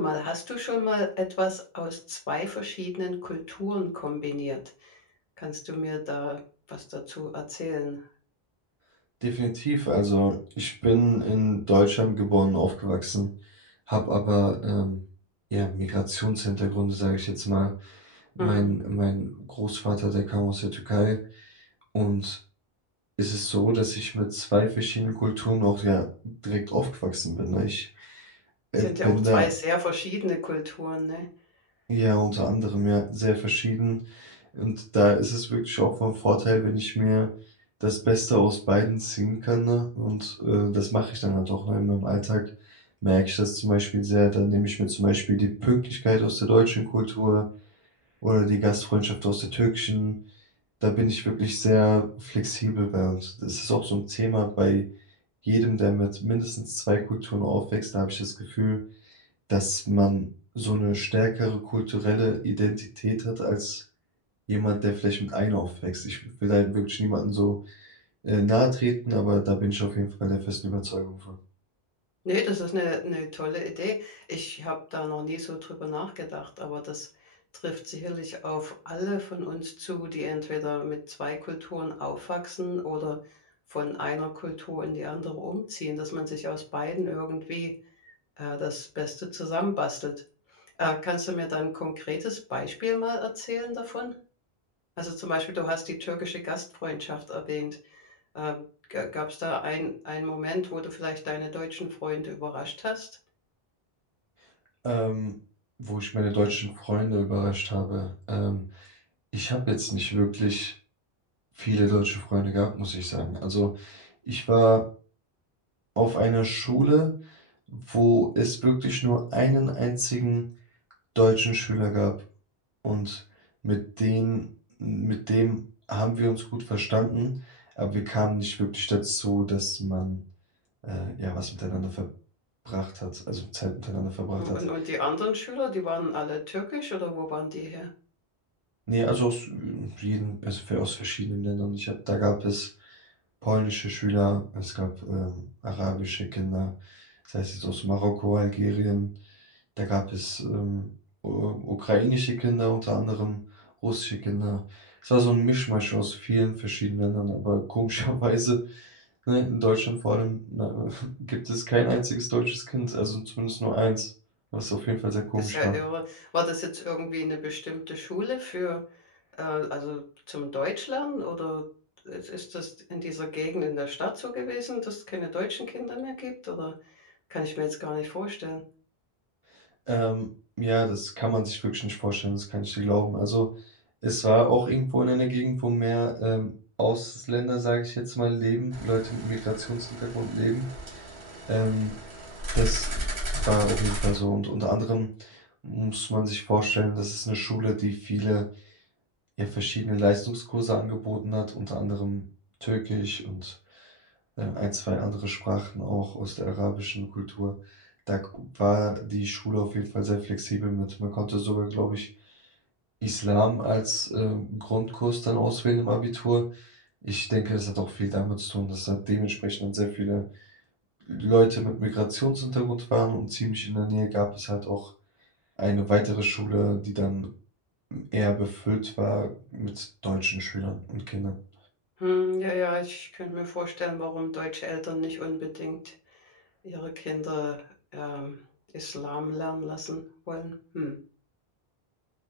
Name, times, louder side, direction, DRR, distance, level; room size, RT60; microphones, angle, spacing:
voice 1, 0.0-5.0 5.4-6.4 6.7-8.0 18.4-18.7 28.8-31.3 72.2-77.3 77.6-83.2 83.7-87.7 88.0-90.1 90.8-94.1 95.0-98.1 98.3-98.6 98.9-103.1 134.4-137.9 165.4-168.8 169.4-170.0 170.3-171.6 172.0-176.7 177.0-178.6 232.0-235.9 236.2-236.3 236.6-238.4 238.7-240.0 240.3-241.0, left 3 dB, 55° left, 2 dB, 0.7 m, -31 dB
voice 2, 9.2-13.3 13.5-15.0 15.5-21.6 21.9-22.4 23.2-26.0 26.4-28.3 28.7-29.4 31.9-37.3 37.8-42.4 42.7-47.4 48.2-50.1 50.8-54.8 55.4-58.8 59.0-59.2 59.5-60.2 60.5-63.8 64.5-68.0 68.2-71.4 104.8-105.3 105.8-108.9 109.3-110.7 111.6-114.8 116.0-117.4 117.7-120.4 121.2-122.1 122.8-123.2 123.6-124.4 124.8-125.6 125.9-130.2 130.9-132.0 132.7-134.4 138.9-143.0 143.4-149.5 149.8-150.9 151.2-164.1 164.5-165.7 179.9-180.3 180.6-183.5 184.0-186.5 186.8-190.7 191.5-191.9 192.5-192.9 193.4-198.4 199.4-202.2 202.6-203.9 204.4-212.1 213.0-216.8 217.0-220.2 221.1-224.9 225.6-227.3 227.9-231.3, right 1 dB, 45° right, -2 dB, 0.4 m, -26 dB
sound 1, 188.7-194.2, equal, 65° right, 1.1 m, -32 dB
2.3 x 2.1 x 2.7 m, 0.36 s
omnidirectional pair, 1.1 m